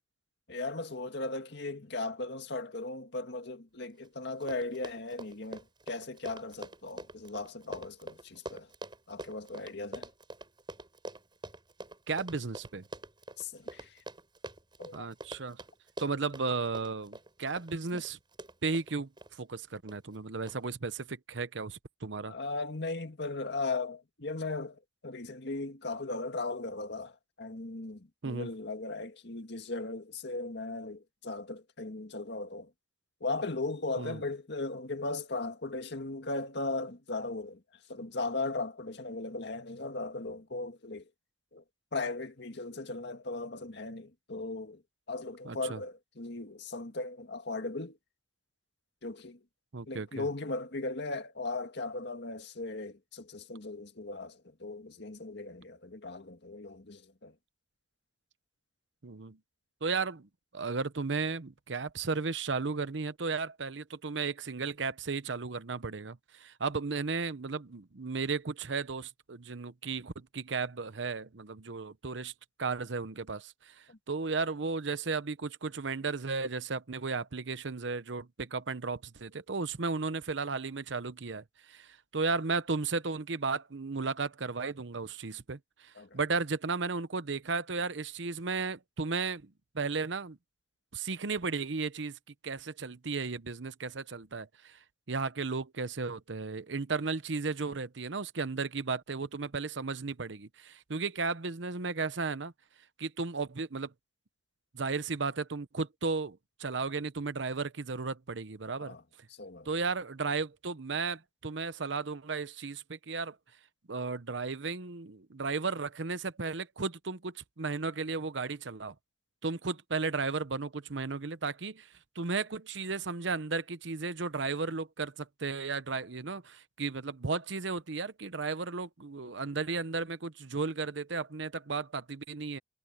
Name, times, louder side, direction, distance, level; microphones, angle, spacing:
voice 1, 0.5-8.7 9.1-10.1 13.4-14.0 14.8-15.1 22.3-32.7 33.2-37.6 37.9-41.1 41.5-41.6 41.9-44.8 45.1-48.0 49.0-49.4 49.9-57.3 73.9-74.0 86.0-86.2 108.8-109.0 109.4-109.7, left 3 dB, 65° left, 2.0 m, -37 dB
Run, 4.0-4.1 4.3-19.3 19.9-20.2 20.5-20.6, right 1 dB, 25° right, 7.1 m, -45 dB
voice 2, 12.1-12.8 14.9-15.6 16.0-18.2 18.6-22.3 28.2-28.5 34.0-34.2 45.4-45.8 49.7-50.3 59.0-59.4 59.8-72.3 72.6-90.4 90.9-92.2 92.4-94.8 95.1-102.5 103.0-103.9 104.7-109.0 109.6-113.4 113.9-118.9 119.4-132.6, right 4 dB, 70° right, 0.9 m, -34 dB
head